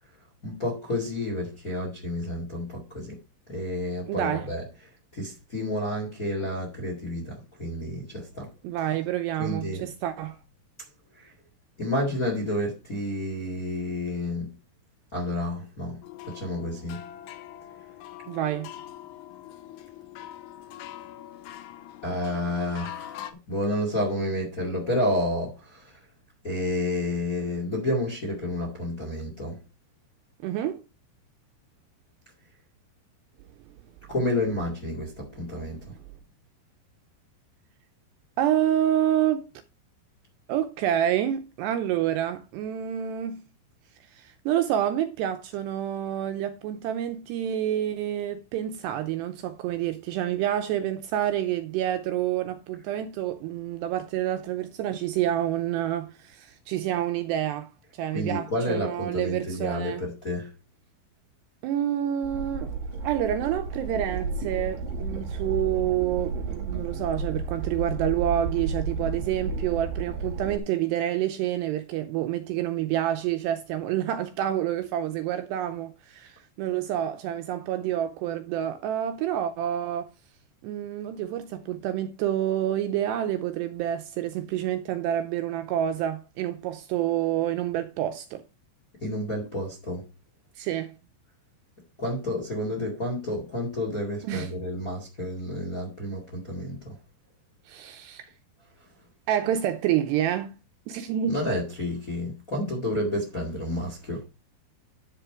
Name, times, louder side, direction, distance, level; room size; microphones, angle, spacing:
voice 1, 0.4-3.2 3.5-4.6 5.1-8.5 9.4-9.9 11.1-11.3 11.8-14.5 15.1-17.0 20.7-20.8 22.0-26.1 26.4-29.6 34.1-35.9 58.1-60.5 89.0-90.0 92.0-97.0 101.3-104.2, left 1 dB, 35° left, 1.4 m, -30 dB
voice 2, 4.1-4.5 8.6-10.4 18.3-18.7 30.4-30.8 38.4-39.4 40.5-43.4 44.1-60.0 61.6-62.7 63.0-80.1 80.6-88.4 90.6-90.9 94.2-94.5 97.7-98.3 99.3-100.5 100.9-101.4, right 11 dB, 80° right, 2.5 m, -28 dB
sound 1, 16.0-23.3, left 12 dB, 75° left, 2.7 m, -43 dB
sound 2, 62.2-70.6, right 4 dB, 55° right, 3.6 m, -32 dB
10.5 x 5.8 x 4.8 m
omnidirectional pair, 5.4 m